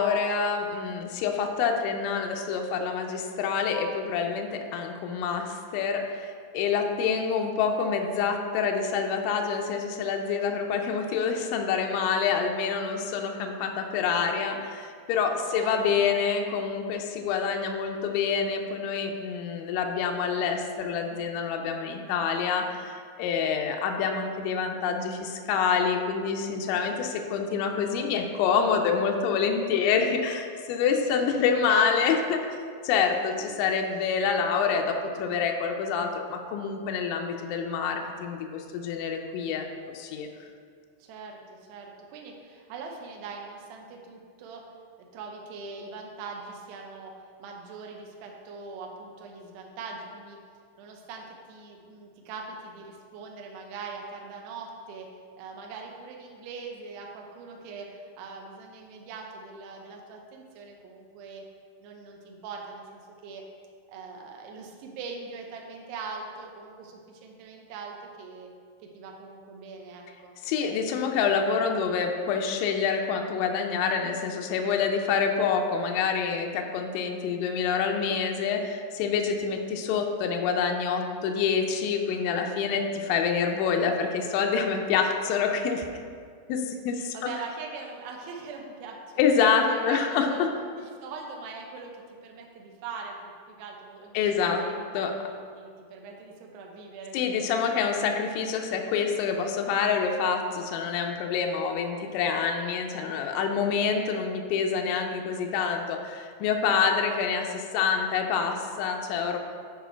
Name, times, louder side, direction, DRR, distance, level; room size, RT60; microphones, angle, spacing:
voice 1, 0.0-32.4 32.8-39.7 39.9-40.3 70.4-85.9 86.5-87.3 89.2-90.5 94.1-94.6 94.9-95.1 97.1-109.4, left 6 dB, 85° left, 3 dB, 3.1 m, -27 dB
voice 2, 15.5-16.1 31.4-32.2 33.4-33.5 41.0-44.6 45.1-47.1 47.4-50.4 50.8-55.1 55.4-61.4 61.8-63.4 63.9-68.5 68.9-70.3 86.9-89.3 89.7-90.4 90.8-97.6, right 4 dB, 75° right, 1 dB, 2.8 m, -42 dB
9.2 x 5.1 x 4.5 m, 2.1 s
omnidirectional pair, 5.3 m